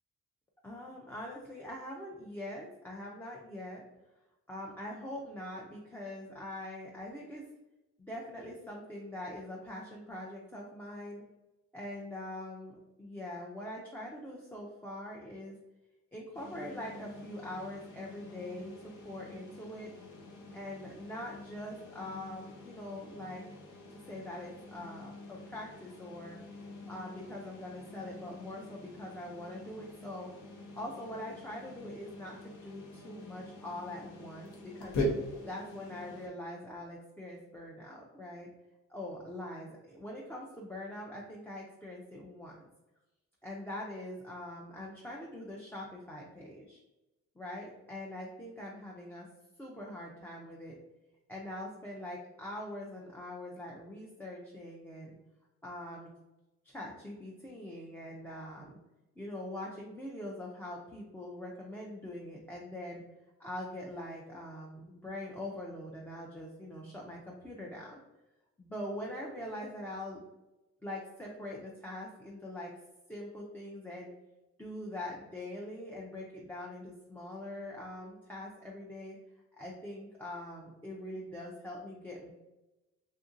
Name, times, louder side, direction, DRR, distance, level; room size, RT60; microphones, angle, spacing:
voice 1, 0.6-3.8 4.5-7.4 8.0-11.2 11.7-15.5 16.1-18.7 19.0-19.9 20.5-23.4 24.1-26.4 26.9-30.3 30.8-35.0 35.4-38.5 38.9-42.5 43.4-46.8 47.4-49.3 49.6-50.8 51.3-55.2 55.6-56.1 56.6-58.8 59.2-63.0 63.4-68.0 68.6-70.2 70.8-72.7 73.1-74.1 74.6-79.2 79.6-82.3, left 1 dB, 5° left, -4 dB, 0.4 m, -43 dB
sound 1, 16.3-36.3, left 1 dB, 70° left, 0.7 m, -44 dB
2.8 x 2.6 x 2.5 m, 1.0 s
cardioid pair, 90°, 30 cm